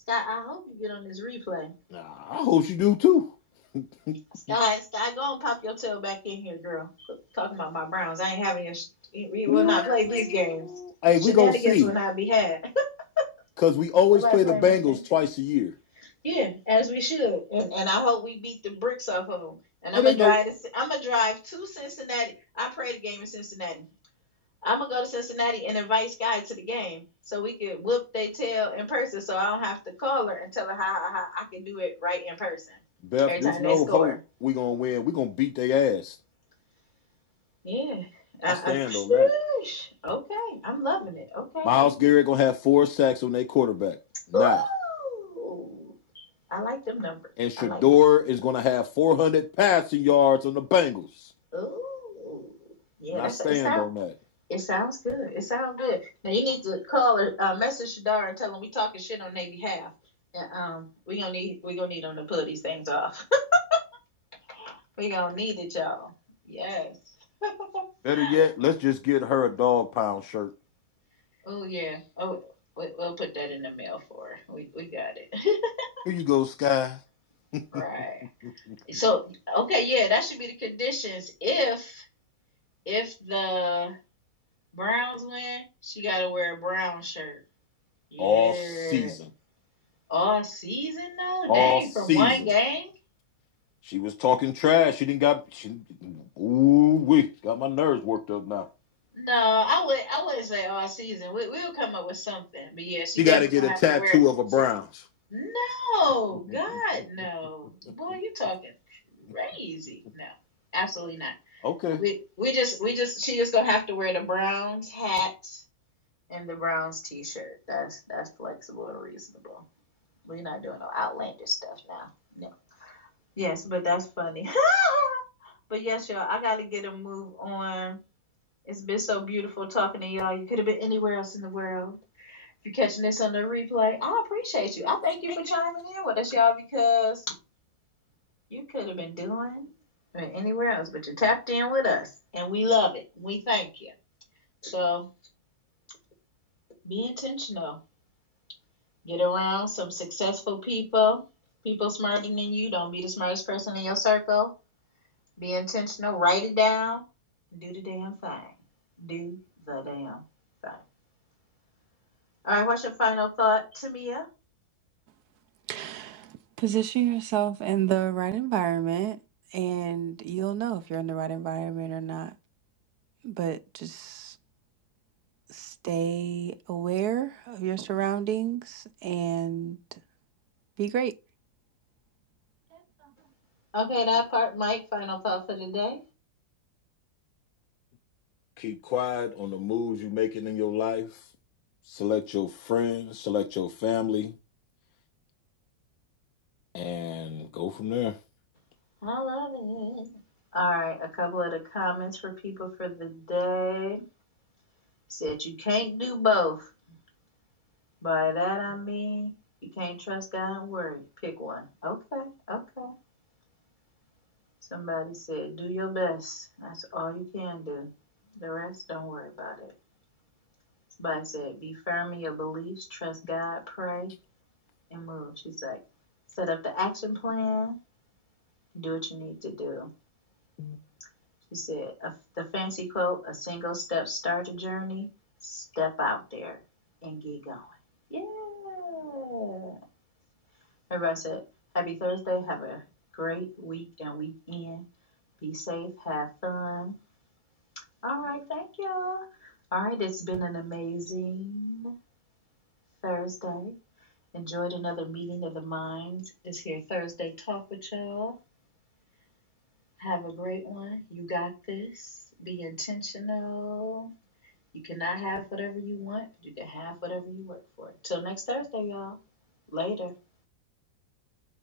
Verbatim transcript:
Scott, I hope you get on this replay. Nah, I hope you do too. Sky, Sky, go and pop your toe back in here, girl. Talking about my Browns. I ain't having your. We will not play these games. Hey, we gonna see. Will not be had. Because we always play the Bengals twice a year. Yeah, as we should, and, and I hope we beat the bricks off of them. And I'm gonna drive. To, I'm gonna drive to Cincinnati. I pray the game in Cincinnati. I'm gonna go to Cincinnati and invite Sky to the game so we can whoop their tail in person. So I don't have to call her and tell her how, how I can do it right in person. Beth, there's no hope we gonna win. We gonna beat their ass. Yeah, I stand I, on that. Okay, I'm loving it. Okay, Myles Garrett gonna have four sacks on their quarterback. Now, I like them numbers. And Shador like is gonna have four hundred passing yards on the Bengals. Ooh, yeah, I stand on that. It sounds good. It sounds good. Now you need to call or uh, message Shador and tell him we talking shit on their behalf. And, um, we gonna need we gonna need them to pull these things off. We gonna need it, y'all. Yes. Better yet, let's just get her a dog pound shirt. Oh yeah. Oh, we, we'll put that in the mail for her. We we got it. Here you go, Sky. Right. So okay, yeah, that should be the conditions. If if the Browns win, she got to wear a brown shirt. Yeah. All season. All season though? All Dang, for season. One game? She was talking trash. She didn't got she ooh we got my nerves worked up now. No, I would I wouldn't say all season. We we'll come up with something. But yeah, she, she gotta get a tattoo of a Browns. No, God, no. Boy, you talking crazy. No, absolutely not. Okay. We we just we just she just gonna have to wear the Browns hat and the Browns t-shirt. That's that's flexible and reasonable. We're not doing no outlandish stuff now. No. Yes, but that's funny. But yes, y'all, I gotta get a move on. It's been so beautiful talking to y'all. You could have been anywhere else in the world. If you're catching this on the replay, I appreciate you. I thank you for chiming in with us, y'all, because you could have been doing it anywhere else, but you tapped in with us, and we love it. We thank you. So be intentional. Get around some successful people, people smarter than you. Don't be the smartest person in your circle. Be intentional. Write it down. Do the damn thing. Do the damn thing. All right, what's your final thought, Tamia? Position yourself in the right environment, and you'll know if you're in the right environment or not. But just stay aware of your surroundings and be great. Okay, that part, Mike, final thought for the day. Keep quiet on the moves you're making in your life. Select your friends, select your family, and go from there. I love it. All right, a couple of the comments for people for the day. Said you can't do both. By that I mean you can't trust God and worry. Pick one. Okay, okay. Somebody said do your best. That's all you can do. The rest, don't worry about it. Somebody said be firm in your beliefs, trust God, pray, and move. She's like, set up the action plan, do what you need to do. She said, the fancy quote, a single step start a journey, step out there and get going. Yeah. Everybody said, happy Thursday, have a great week and weekend. Be safe, have fun. All right, thank y'all. All right, it's been an amazing Thursday. Enjoyed another meeting of the minds. This here Thursday talk with y'all. Have a great one. You got this. Be intentional. You cannot have whatever you want. You can have whatever you work for. Till next Thursday, y'all. Later.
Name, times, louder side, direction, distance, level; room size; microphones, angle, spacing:
voice 1, 0.1-1.7 4.5-8.9 9.1-10.7 11.2-12.9 13.2-13.3 14.1-15.0 16.2-19.6 19.8-23.8 24.6-32.8 33.3-34.2 37.6-38.1 38.4-42.1 44.3-46.2 46.5-47.2 47.6-47.8 51.5-52.5 53.0-53.8 54.5-59.9 60.3-63.8 64.5-66.1 66.5-67.0 67.4-68.4 71.4-72.4 72.8-75.9 77.7-78.2 78.9-82.1 82.9-84.0 84.7-87.4 88.1-89.1 90.1-92.9 99.1-104.2 105.3-110.3 110.7-111.6 112.0-115.6 116.3-119.6 120.2-122.1 122.3-122.5 122.8-123.0 123.4-128.0 128.7-137.2 138.5-139.7 140.1-143.9 144.6-145.1 146.8-147.8 149.0-151.2 151.6-154.5 155.4-157.0 157.5-158.5 159.0-159.4 159.7-160.2 160.6-160.8 162.4-164.3 183.7-186.0 199.0-200.1 200.5-204.0 205.1-206.7 208.0-209.3 209.8-212.9 214.7-217.9 218.3-219.7 221.0-224.1 224.9-225.8 226.4-227.8 228.7-229.9 231.5-232.1 232.4-235.1 235.4-236.6 237.0-237.7 238.1-239.8 240.9-241.4 241.7-242.8 243.1-244.8 245.4-246.9 248.0-251.9 253.0-253.7 254.3-258.3 260.0-262.1 262.4-264.1 264.8-269.2 269.7-270.1, left 3 dB, 25° left, 3.1 m, -29 dB
voice 2, 1.9-3.3 3.7-4.2 9.5-10.4 11.0-11.9 13.6-15.7 19.9-20.3 33.1-34.1 34.4-36.2 38.5-39.3 41.6-44.0 44.3-44.6 47.4-51.3 53.1-54.1 55.8-55.9 68.0-70.5 76.1-77.0 77.5-77.8 78.7-78.8 88.2-89.3 91.5-92.5 93.8-98.7 103.2-104.8 111.6-112.0 188.6-191.1 191.9-194.3 196.7-198.2 230.6-230.8, left 10 dB, 75° left, 1.3 m, -23 dB
voice 3, 165.7-169.2 169.5-172.3 173.2-174.4 175.5-180.0 180.8-181.1 182.7-183.1, right 11 dB, 75° right, 0.9 m, -29 dB
8.5 x 3.9 x 5.3 m
omnidirectional pair, 2.1 m